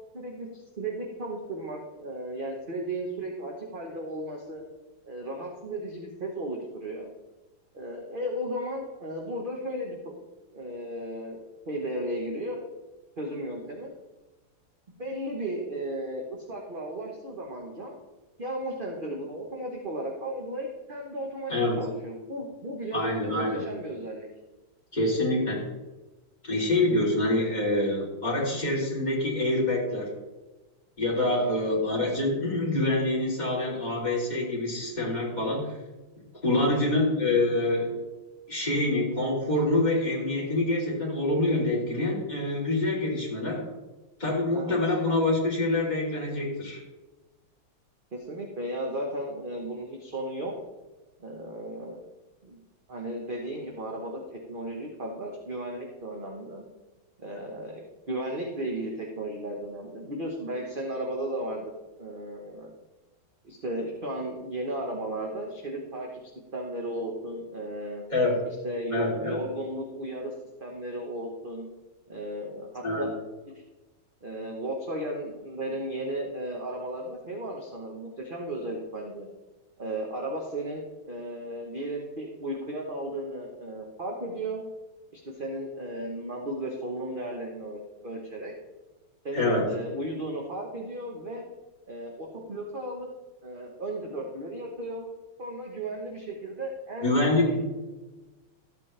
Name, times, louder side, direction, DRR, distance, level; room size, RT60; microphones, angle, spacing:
voice 1, 0.1-4.6 5.0-7.1 7.7-10.2 10.5-11.4 11.7-12.6 13.2-13.9 15.0-18.0 18.4-24.3 31.2-31.6 36.5-36.9 44.5-44.8 48.1-50.5 51.2-52.0 52.4-52.6 52.9-56.6 57.2-61.7 62.0-62.7 63.4-66.2 66.5-68.0 68.6-70.3 70.6-71.7 72.1-73.1 74.2-79.3 79.8-84.6 85.1-88.5 89.2-91.4 91.9-93.1 93.4-95.1 95.4-97.6, right 1 dB, 35° right, 0 dB, 1.0 m, -35 dB
voice 2, 22.9-23.6 24.9-25.6 26.4-30.1 31.0-35.7 36.4-37.9 38.5-43.6 44.2-46.8 68.1-68.4 68.9-69.4 72.8-73.1 89.3-89.6 97.0-97.6, left 2 dB, 20° left, -5 dB, 3.3 m, -26 dB
13.5 x 8.4 x 3.3 m, 1.1 s
omnidirectional pair, 2.2 m